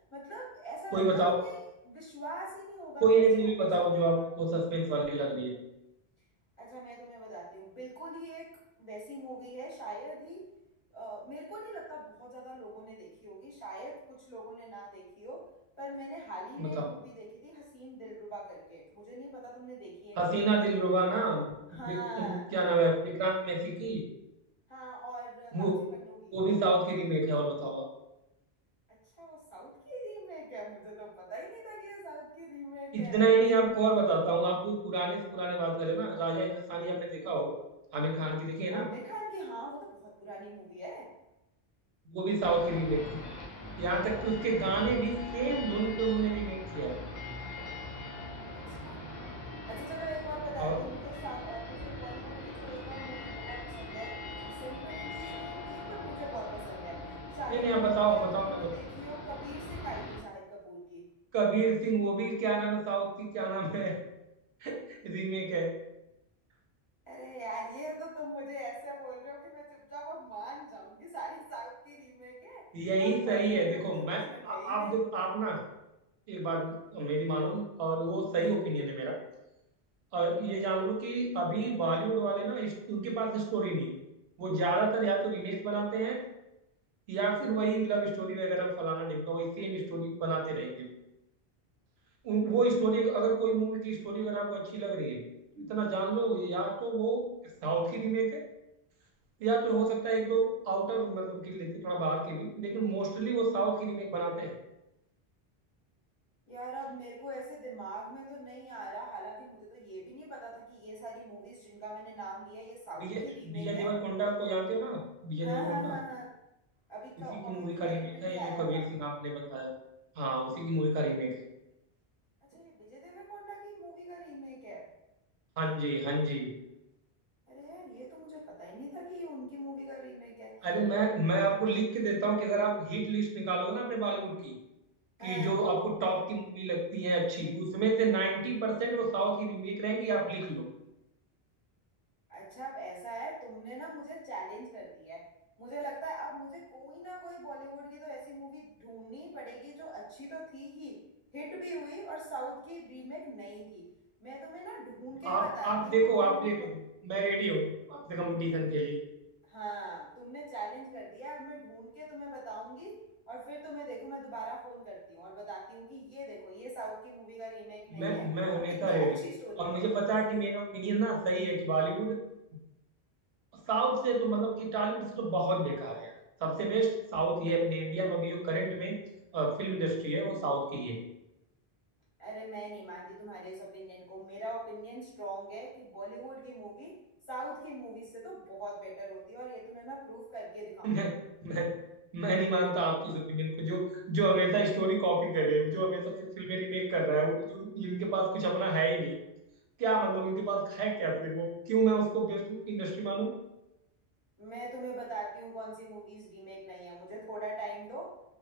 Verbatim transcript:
मतलब ऐसा कोई लगता था बताओ, कि विश्वास ही नहीं होगा कोई कि ऐसी भी बताओ जो आपको सस्पेंस वाली लग रही है। अच्छा मैं तुम्हें बताती हूँ, बिल्कुल ही एक वैसी मूवी है, शायद ही अ, मेरे को नहीं लगता बहुत ज्यादा लोगों ने देखी होगी, शायद कुछ लोगों ने ना देखी हो, पर मैंने हाल ही में एक बताओ। मूवी देखी थी हसीन दिलरुबा करके, मुझे नहीं पता तुमने देखी है कि हसीना नहीं। दिलरुबा ना, विक- हाँ क्या नाम है, विक्रांत मैसी की। हाँ, और वो तापसी पन्नू की। वो भी साउथ की रीमेक है, और बताओ आप। अच्छा वो साउथ की रीमेक है, मुझे तो पता ही नहीं था कि ये साउथ की रीमेक है। इतना ही नहीं, आपको और बताता हूँ। आप पुराने से पुराने बात करें ना, राजा हिंदुस्तानी आपने देखा हो, आमिर खान की, देखी है ना। आमिर खान की, हाँ वो तो बहुत पुरानी मूवी है। वो भी साउथ की रीमेक थी। यहाँ तक कि उसके गाने भी सेम धुन पे उन्होंने रीमेक किया है। अच्छा अच्छा चलो एक और और बताती हूँ, मुझे सा- अ, मुझे बॉलीवुड की जो एक और मूवी बहुत पसंद है, रिसेंट में कुछ नहीं हुई है पर मुझे बहुत पसंद है, नहीं नहीं, शायद आप तुमने बताओ बताओ तुमने ना। देखी हो, कबीर सिंह आई थी शाहिद कपूर की। कबीर सिंह, वो भी क्या नाम है, साउथ की क्या नाम है, रीमेक है। अरे यार ये तो तुम मुझे ऐसे बोल रहे हो कि मैं चुपचाप अब मान जाऊं कि सारी साउथ की रीमेक है, यही और सही है। बॉलीवुड में देखो मुझे मैं, पसंद आ- है ही आप नहीं। देखो आप ना, एक बात मेरी मानो, और वो सही ओपिनियन है मेरा। और ये जान लो कि अभी बॉलीवुड वाले ना, इस- उनके पास स्टोरी नहीं है। वो ज्यादातर या तो रीमेक्स बनाते हैं, या फिर वही लव स्टोरी वगैरह फलाना ढिमका, वही सेम स्टोरी बनाते रहेंगे वो। उन- वो स्टोरी, अगर कोई मूवी की स्टोरी अगर आपको अच्छी लग रही है, तो इतना जान लो, या तो वो साउथ की रीमेक है, या फिर हो सकता है एक दो आउटर मतलब गिन लेते हैं, थोड़ा बाहर के भी, लेकिन मोस्टली वो साउथ की रीमेक बनाते हैं। यार अब मेरे को ऐसे दिमाग में तो नहीं आ रहा, हालांकि मुझे तो ये भी नहीं पता था कि ये सारी मूवीज जिनका मैंने नाम लिया ये साउथ विजय की रीमेक विजय है। देवरकोंडा को जानते हो ना आप? विजय हाँ हाँ देवरकोंडा, हाँ हाँ, अभी उसी की मूवी का कॉन्फ्लिक्ट रीमेक में है ही ये जो आया कबीर था। सिंह आपने बताया। हाँ, उसी की मूवी का रीमेक है। अच्छा ये विजय देवरकोंडा की मूवी का रीमेक है। हाँ जी, हाँ जी। अरे यार ये तो मुझे पता ही नहीं था कि ये उनकी मूवी का रीमेक है। अरे मैं मैं आपको लिख के देता हूँ कि अगर आप हिट लिस्ट निकालोगे ना अपने बॉलीवुड की, कि जो हाँ आपको टॉप की मूवी लगती है अच्छी, उसमें से नाइन्टी परसेंट वो साउथ की रीमेक रहेंगी, आप लिख लो। अच्छा अब ऐसा है, तुमने ना मुझे चैलेंज कर दिया है, मुझे लगता है अब मुझे कोई ना कोई बॉलीवुड की तो ऐसी मूवी ढूंढनी ही पड़ेगी जो अच्छी तो थी ही, हिट भी हुई और साउथ की रीमेक नहीं थी। मैं तुम्हें ना ढूंढ के ही आप आप बताती हूँ देखो, आप उन, देखो, मैं रेडी हूँ आपसे कंपटीशन के लिए। हाँ तुमने चैलेंज कर दिया, अब मैं ढूंढ के तुम्हें बताऊंगी, और फिर तुम्हें देखो मैं दोबारा फोन करती हूँ और बताती हूँ कि ये देखो ये साउथ की मूवी का रीमेक मैं नहीं है मैं और हमेशा कितनी रेडी हूँ। अच्छी स्टोरी और है। मुझे पता है कि मेरा ओपिनियन ना सही है, कि बॉलीवुड साउथ से तो मतलब कि टॉलीवुड से तो बहुत बेकार है यार। सबसे बेस्ट साउथ ही है अपने इंडिया में, अभी जो करंट में फिल्म इंडस्ट्री है वो साउथ की ही है। अरे मैं नहीं मानती तुम्हारे इस ओपिनियन को, मेरा ओपिनियन स्ट्रांग है कि बॉलीवुड की मूवी साउथ की मूवी से तो बहुत बेटर होती है, और ये तुम्हें मैं प्रूफ करके मैं दिखाऊंगी। मैं मैं नहीं मानता आपकी इस ओपिनियन को, जो जो हमेशा स्टोरी कॉपी करे, जो हमेशा फिर फिल्में रीमेक कर रहा है, वो जो जिनके पास कुछ अपना है ही नहीं। क्या मतलब उनके पास है क्या, फिर वो क्यों मैं उसको बेस्ट इंडस्ट्री मानूं? मैं तुम्हें बताती हूँ कौन सी मूवीज रीमेक नहीं है, मुझे थोड़ा टाइम दो,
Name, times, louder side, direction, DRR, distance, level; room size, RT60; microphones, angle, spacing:
voice 1, 0.1-1.6 1.8-4.2 6.6-8.5 8.8-10.4 10.9-15.5 15.8-20.7 21.7-22.4 24.7-25.7 26.0-26.3 29.2-33.2 38.7-41.1 48.7-49.0 49.7-57.0 57.3-61.1 67.1-72.7 73.0-75.0 106.5-113.9 115.4-116.3 116.9-118.9 122.5-124.9 127.5-130.6 135.2-135.5 142.3-145.2 145.6-151.0 151.3-153.8 154.2-156.7 159.5-168.3 168.5-169.8 182.2-187.0 187.3-190.9 204.4-208.2, right 1 dB, 35° left, -7 dB, 0.8 m, -42 dB
voice 2, 0.9-1.4 3.0-5.5 16.6-16.8 20.2-21.5 21.8-24.0 25.5-25.8 26.3-27.9 32.9-37.5 37.9-38.9 42.1-43.2 43.8-47.0 50.6-50.8 57.5-58.7 61.3-64.0 64.6-65.7 72.7-75.6 76.3-79.2 80.1-83.9 84.4-86.2 87.1-90.9 92.2-95.2 95.6-97.2 97.6-98.4 99.4-104.5 113.0-115.9 117.3-119.7 120.2-121.4 125.6-126.5 130.6-134.5 135.2-140.6 155.2-159.0 167.9-169.2 169.6-172.2 173.7-176.1 176.4-179.0 179.3-181.0 190.8-191.1 191.4-191.7 192.1-199.1 199.8-203.3, right 3 dB, 85° right, 0 dB, 0.8 m, -30 dB
sound 1, 42.4-60.2, left 2 dB, 70° left, 0.8 m, -42 dB
2.1 x 2.0 x 2.8 m, 0.88 s
omnidirectional pair, 1.0 m